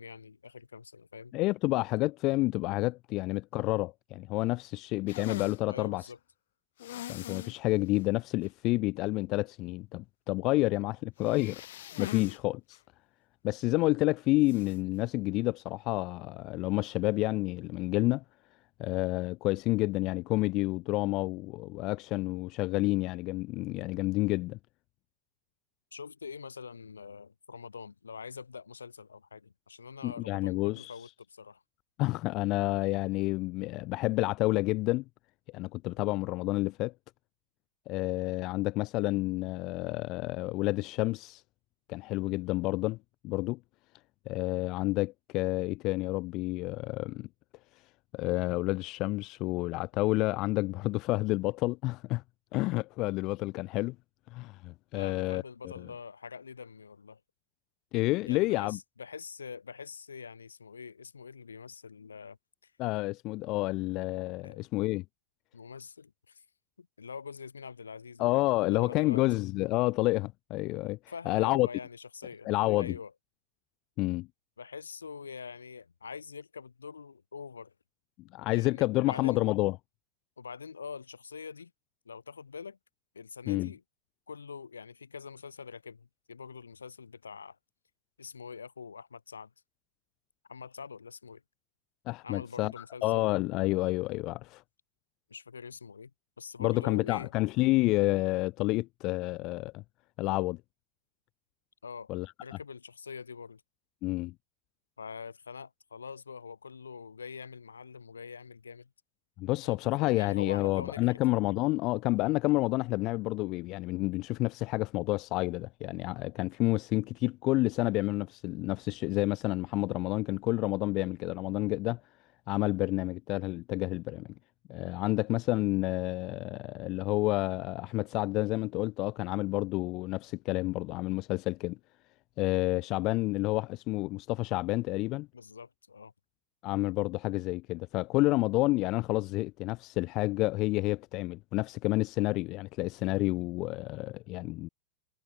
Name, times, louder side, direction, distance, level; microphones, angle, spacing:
voice 1, 0.0-1.3 5.7-6.2 25.9-31.6 54.9-57.2 58.2-62.4 62.6-62.7 64.4-64.7 65.5-66.4 66.8-69.3 71.1-73.1 74.6-77.7 78.5-79.4 80.4-81.7 82.0-82.8 83.1-83.8 84.3-87.6 88.2-89.5 90.5-91.4 92.2-93.3 95.3-96.1 96.4-97.3 101.8-102.1 102.4-103.6 105.0-108.9 109.6-111.2 135.3-136.1, left 5 dB, 75° left, 7.8 m, -44 dB
voice 2, 1.3-6.1 7.1-12.8 13.4-18.2 18.8-24.6 30.0-30.9 32.0-35.0 35.5-36.9 37.9-41.4 41.9-43.0 43.2-43.6 44.3-47.3 48.1-52.2 52.5-54.0 54.3-55.7 57.9-58.8 62.8-65.0 68.2-71.0 71.2-71.7 72.4-73.0 74.0-74.3 78.3-79.8 83.5-83.7 92.1-94.6 96.6-99.8 100.2-100.6 102.1-102.3 104.0-104.3 109.4-122.0 122.5-124.3 124.7-131.8 132.4-135.3 136.6-144.7, left 20 dB, 40° left, 0.6 m, -29 dB
sound 1, 5.1-5.6 6.8-7.6 7.9-8.0 8.4-8.5 11.2-12.4 12.7-12.8 14.4-14.8, left 13 dB, 60° left, 7.5 m, -41 dB
figure-of-eight pair, 90°, 0 cm